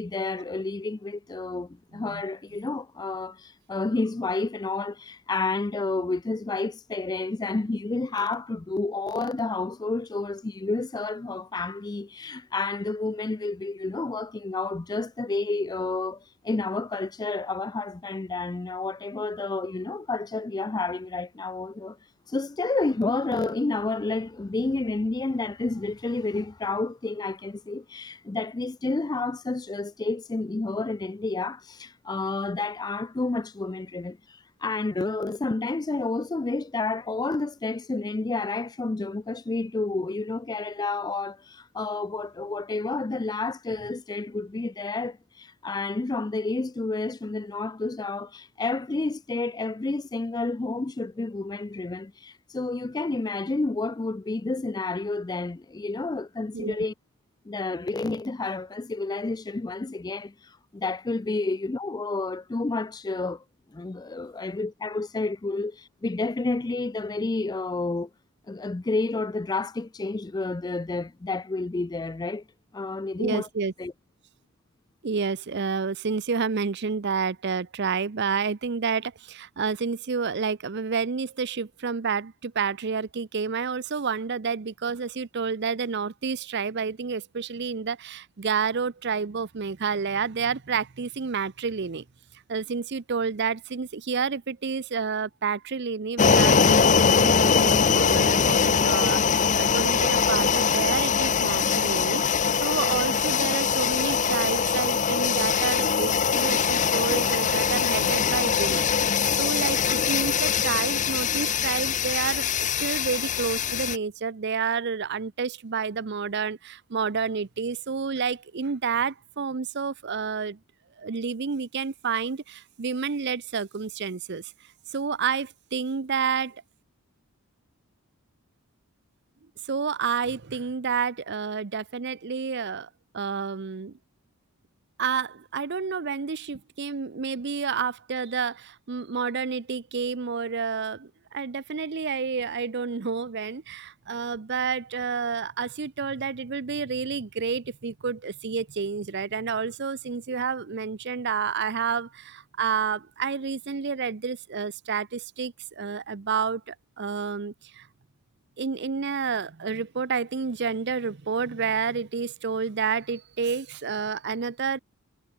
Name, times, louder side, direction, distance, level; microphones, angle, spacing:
voice 1, 0.0-22.0 22.3-56.9 57.5-63.4 63.7-68.1 68.5-72.4 72.7-73.5 73.8-73.9, left 3 dB, 20° left, 0.3 m, -30 dB
voice 2, 73.2-73.7 75.0-92.0 92.5-120.6 121.0-124.5 124.9-126.6 129.7-133.9 135.0-157.9 158.6-164.8, right 5 dB, 50° right, 0.6 m, -29 dB
sound 1, 96.2-114.0, left 6 dB, 35° left, 0.7 m, -22 dB
head